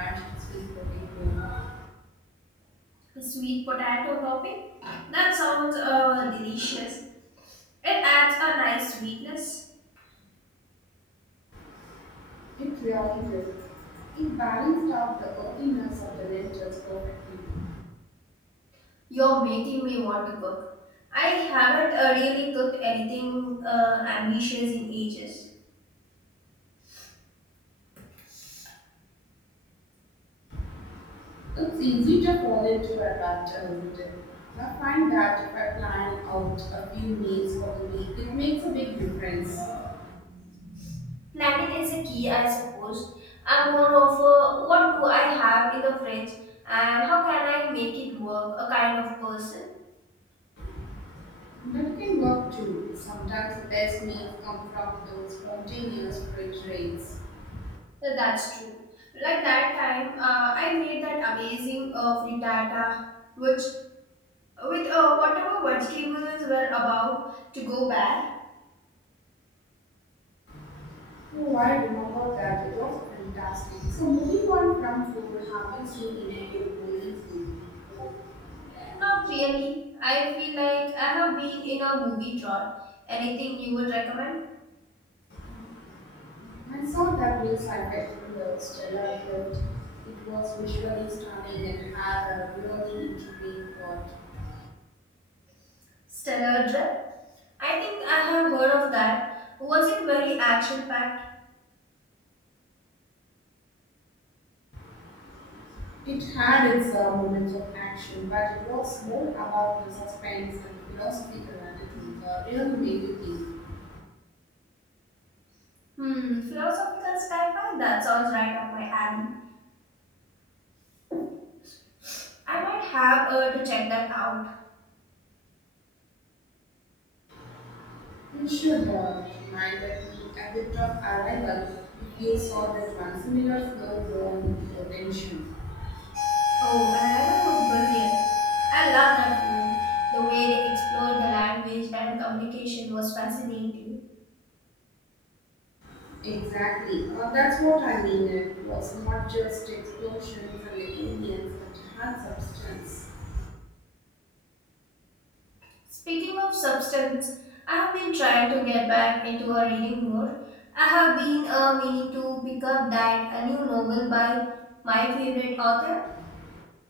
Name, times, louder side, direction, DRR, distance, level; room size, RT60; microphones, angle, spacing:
voice 1, 0.0-1.8 11.5-17.8 30.5-40.1 50.6-57.8 70.5-79.0 85.3-94.7 104.7-114.0 127.3-136.1 145.8-153.5 166.2-166.6, equal, 65° left, -4 dB, 0.7 m, -30 dB
voice 2, 3.1-6.9 7.8-9.6 19.1-20.6 21.1-25.4 26.9-27.1 28.3-28.7 40.1-41.0 41.3-46.3 46.6-49.6 58.0-58.8 59.1-63.0 63.4-63.7 64.6-67.2 67.5-68.3 75.7-75.8 78.0-78.1 78.9-82.7 83.1-84.4 89.0-89.1 96.2-97.0 97.6-99.2 99.6-101.1 116.0-119.3 121.1-121.2 121.6-121.7 122.0-124.5 136.6-138.2 138.7-144.0 156.1-157.3 157.7-160.3 160.7-164.4 164.8-166.0, equal, 10° right, -10 dB, 0.9 m, -25 dB
sound 1, 136.1-141.4, left 6 dB, 45° right, 0.8 m, -25 dB
2.4 x 2.3 x 2.2 m, 0.96 s
head